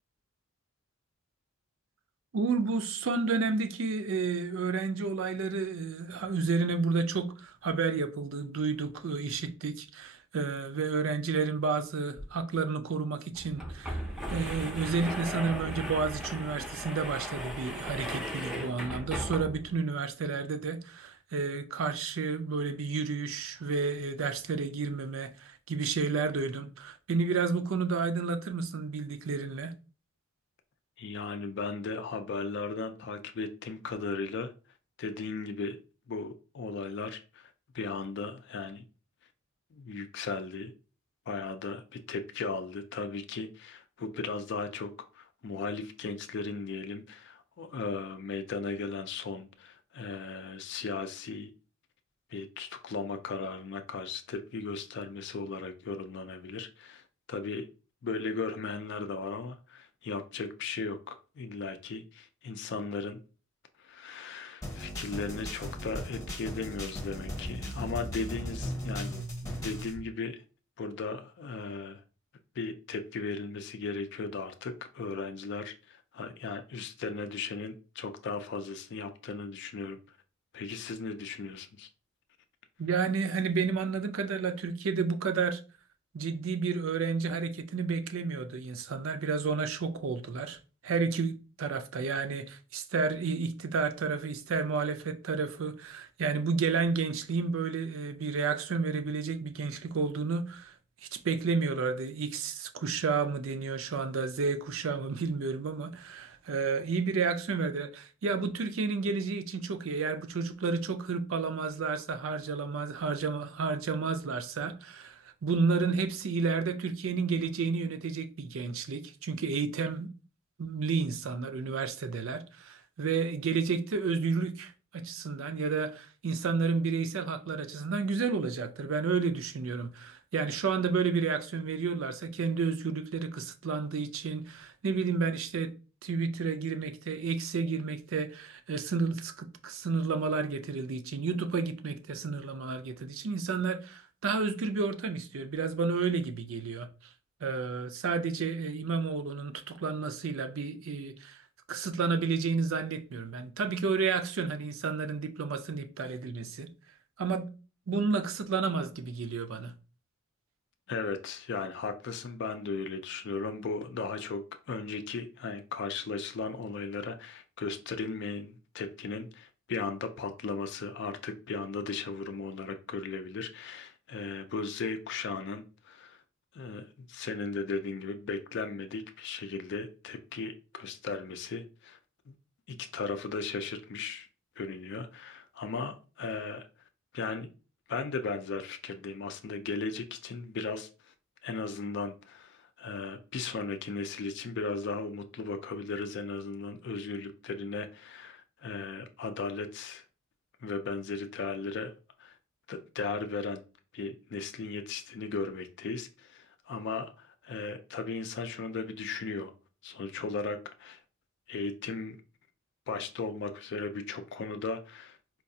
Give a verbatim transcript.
Uğur, bu son dönemdeki e, öğrenci olayları e, ha- üzerine burada çok haber yapıldı, duyduk, e, işittik. E, ve öğrencilerin bazı haklarını korumak için e, özellikle sanırım önce Boğaziçi Üniversitesi'nde başladı bir hareketlilik bu anlamda. Sonra bütün üniversitelerde de e, karşı böyle bir yürüyüş ve e, derslere girmeme gibi şeyler duydum. Beni biraz bu konuda aydınlatır mısın bildiklerinle? Yani ben de haberlerden takip ettiğim kadarıyla dediğin gibi bu olaylar bir anda yani yükseldi. Bayağı da bir tepki aldı. Tabii ki bu biraz daha çok muhalif gençlerin diyelim o, e, meydana gelen son e, siyasi bir tutuklama kararına karşı tepki göstermesi olarak yorumlanabilir. Tabii böyle görmeyenler de var ama yapacak bir şey yok. İlla ki insanların fikirlerine çok da etki edemiyoruz demek ki. Ama dediğiniz yani dediğim gibi burada e, bir tepki verilmesi gerekiyordu artık. Öğrenciler ha, yani üstlerine düşenin çok daha fazlasını yaptığını düşünüyorum. Peki siz ne düşünüyorsunuz? Yani hani benim anladığım kadarıyla Türkiye'de bu kadar ciddi bir öğrenci hareketini beklemiyordu insanlar. Biraz ona şok oldular. Her iki tarafta, yani ister iktidar tarafı ister muhalefet tarafı, yani bu gelen gençliğin böyle e, bir reaksiyon verebilecek bir gençlik olduğunu hiç beklemiyorlardı. X kuşağı mı deniyor şu anda, Z kuşağı mı bilmiyorum ama e, iyi bir reaksiyon verdiler. Ya bu Türkiye'nin geleceği için çok iyi. Eğer bu çocukları çok hırpalamazlarsa, harcalamaz, harcama, harcamazlarsa bunların hepsi ileride Türkiye'nin geleceğini yönetecek bir gençlik. Çünkü eğitimli insanlar, üniversitedeler ve gelecekte özgürlük açısından ya da insanların bireysel haklar açısından güzel olacaktır. Ben öyle düşünüyorum. Yani şu anda böyle bir reaksiyon veriyorlarsa kendi özgürlükleri kısıtlandığı için, ne bileyim ben işte Twitter'a girmekte, X'e girmekte e, sınır, sıkı- sınırlamalar getirildiği için, YouTube'a gitmekte sınırlamalar getirildiği için insanlar daha özgür bir ortam istiyor. Biraz bana öyle gibi geliyor. Ee, sadece e, İmamoğlu'nun tutuklanmasıyla bir e, kısıtlanabileceğini zannetmiyorum ben. Tabii ki o reaksiyon, hani insanların diplomasının iptal edilmesi, ama bununla kısıtlanamaz gibi geliyor bana. Evet yani haklısın, ben de öyle düşünüyorum. Bu daha çok önceki hani karşılaşılan olaylara gösterilmeyen tepkinin bir anda patlaması artık bir anda dışa vurumu olarak görülebilir. Ee, bu Z kuşağının e, senin de dediğin gibi beklenmedik bir şekilde tepki göstermesi iki tarafı da şaşırtmış görünüyor. Ama e, yani ben de benzer fikirdeyim. Aslında gelecek için biraz en azından e, bir sonraki nesil için biraz daha umutlu bakabiliriz. En azından özgürlüklerine, e, adalet ve benzeri değerlere de- değer veren bir neslin yetiştiğini görmekteyiz. Ama e, tabii insan şunu da bir düşünüyor. Sonuç olarak eğitim başta olmak üzere birçok konuda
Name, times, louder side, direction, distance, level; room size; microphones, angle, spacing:
voice 1, 2.3-29.7 82.8-85.6 86.1-90.6 90.8-100.7 101.1-120.1 120.6-135.7 136.0-146.9 147.4-151.4 151.7-156.7 157.2-157.5 157.9-159.7, right 4 dB, 85° right, 0.5 m, -31 dB
sound 1, 12.2-12.3 12.5-12.6 13.4-19.8, equal, ahead, 0.5 m, -37 dB
voice 2, 31.0-34.5 35.0-35.8 36.1-38.8 39.7-40.7 41.3-51.5 52.3-57.7 58.0-63.2 63.8-69.1 69.4-70.4 70.8-72.0 72.6-80.0 80.5-81.9 160.9-176.2 176.5-182.0 182.3-182.4 182.7-184.3 184.6-186.7 187.1-187.5 187.9-191.1 191.4-200.0 200.6-201.9 202.2-202.4 202.7-203.6 203.9-209.5 209.8-211.0 211.5-212.2 212.9-215.2, left 4 dB, 60° left, 0.4 m, -36 dB
sound 2, 64.6-70.0, equal, 15° left, 0.8 m, -37 dB
4.4 x 2.4 x 2.6 m
head